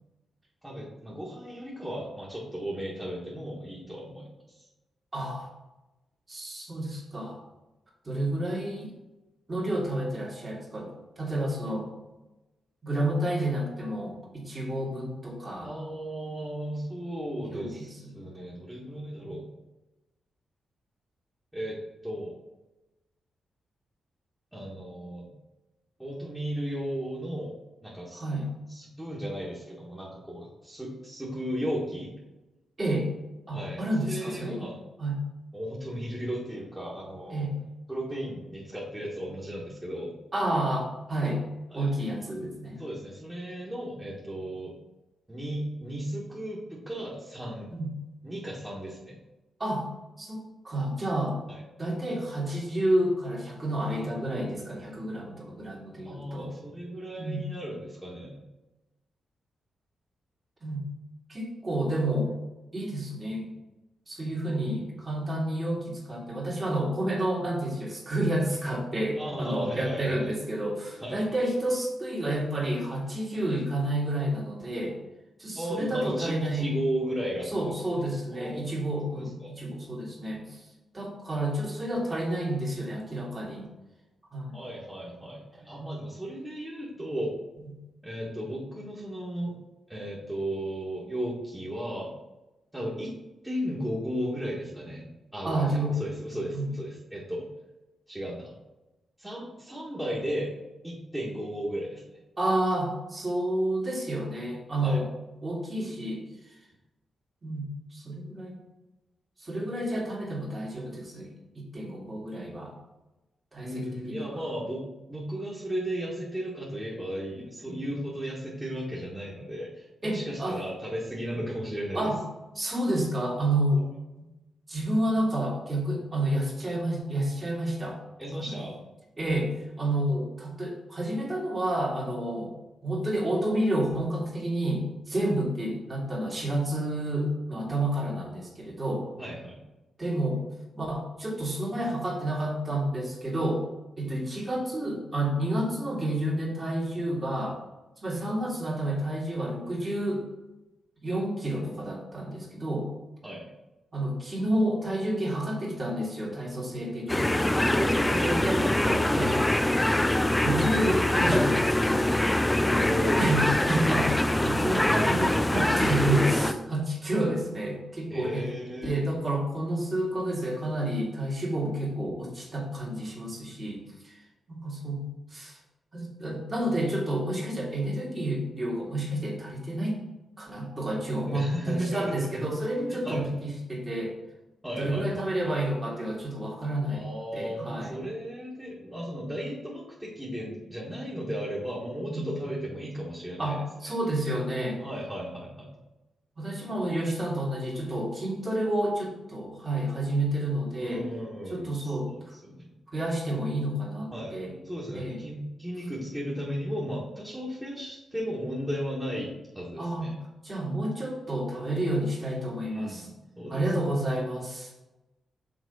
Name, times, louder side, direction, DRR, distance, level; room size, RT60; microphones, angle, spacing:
voice 1, 0.6-4.3 4.5-4.7 15.6-19.5 21.5-21.8 22.0-22.4 24.5-25.3 26.0-27.5 27.8-28.2 28.7-32.2 33.5-34.8 35.5-37.4 37.9-40.1 41.7-41.9 42.8-44.7 45.3-47.7 48.2-49.2 51.5-51.6 56.0-58.4 69.1-70.3 71.0-71.2 75.6-77.8 78.3-79.5 84.5-87.3 88.0-89.5 89.9-92.1 92.7-93.1 93.4-95.1 95.3-95.7 96.0-97.4 98.1-98.5 99.2-100.5 100.8-102.2 104.8-105.0 113.6-114.8 115.1-122.1 128.2-128.8 139.1-139.6 153.2-153.5 157.6-158.4 162.5-163.3 168.1-169.0 181.3-182.4 182.9-183.2 184.6-185.5 186.9-193.6 193.8-193.9 194.8-195.7 200.8-202.7 204.1-210.2 212.6-213.1 213.4-213.6, equal, 10° right, -6 dB, 1.6 m, -35 dB
voice 2, 5.1-5.5 6.3-7.4 8.0-8.9 9.5-10.9 11.2-11.9 12.8-15.7 17.5-18.2 28.2-28.5 32.8-33.1 33.5-34.7 35.0-35.2 37.3-37.6 40.3-41.4 41.7-42.8 47.7-47.9 49.6-49.8 50.2-51.4 51.8-56.5 57.2-57.4 60.6-60.8 61.3-62.3 62.7-63.5 64.1-74.9 75.4-76.7 77.5-80.6 80.9-83.7 84.3-84.6 95.4-95.9 96.5-96.6 102.4-105.1 105.4-106.2 107.4-107.7 107.9-108.5 109.4-112.7 113.5-114.4 117.7-117.8 120.0-120.6 121.9-122.2 122.6-123.8 124.7-128.0 128.4-128.6 129.2-132.5 132.8-139.1 140.0-140.4 140.7-143.6 144.0-147.6 148.0-150.3 151.0-152.9 153.9-157.7 158.2-159.6 160.4-162.1 163.2-164.1 164.4-168.5 168.8-174.2 174.5-175.6 175.9-180.0 180.4-184.1 184.8-187.1 187.3-187.9 192.1-192.2 193.4-194.8 196.4-201.0 201.5-202.4 202.9-204.5 204.9-205.2 209.8-210.1 210.4-213.1 213.5-214.7, right 1 dB, 30° right, -3 dB, 2.3 m, -30 dB
sound 1, 157.1-166.5, left 1 dB, 10° left, 0.5 m, -24 dB
6.0 x 3.7 x 5.4 m, 1.0 s
cardioid pair, 75°, 0 cm